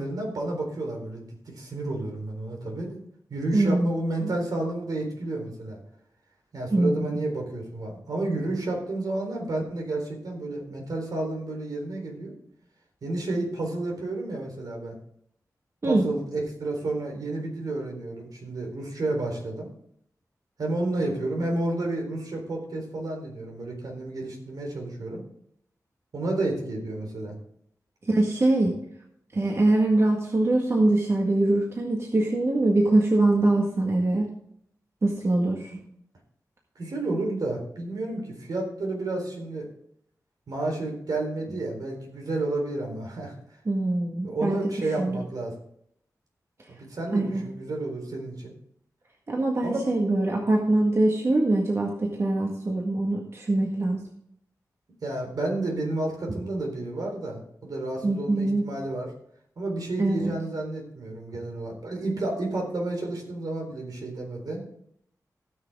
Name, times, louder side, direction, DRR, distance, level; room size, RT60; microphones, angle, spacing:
voice 1, 0.0-3.0 3.3-5.8 6.5-12.3 13.0-14.9 15.8-19.7 20.6-25.2 26.1-27.4 35.7-35.8 36.8-39.7 40.5-43.3 44.2-45.5 46.7-48.5 49.6-49.9 55.0-59.1 59.6-64.6, right 2 dB, 75° right, 1 dB, 3.8 m, -31 dB
voice 2, 3.5-4.3 6.7-7.2 15.8-16.1 28.1-28.8 29.3-34.3 35.0-35.7 43.7-44.6 45.0-45.2 47.1-47.4 49.3-54.0 58.0-58.6 60.0-60.3, right 2 dB, 45° right, -1 dB, 1.8 m, -23 dB
17.5 x 6.4 x 3.7 m, 0.69 s
wide cardioid pair, 100°, 6 cm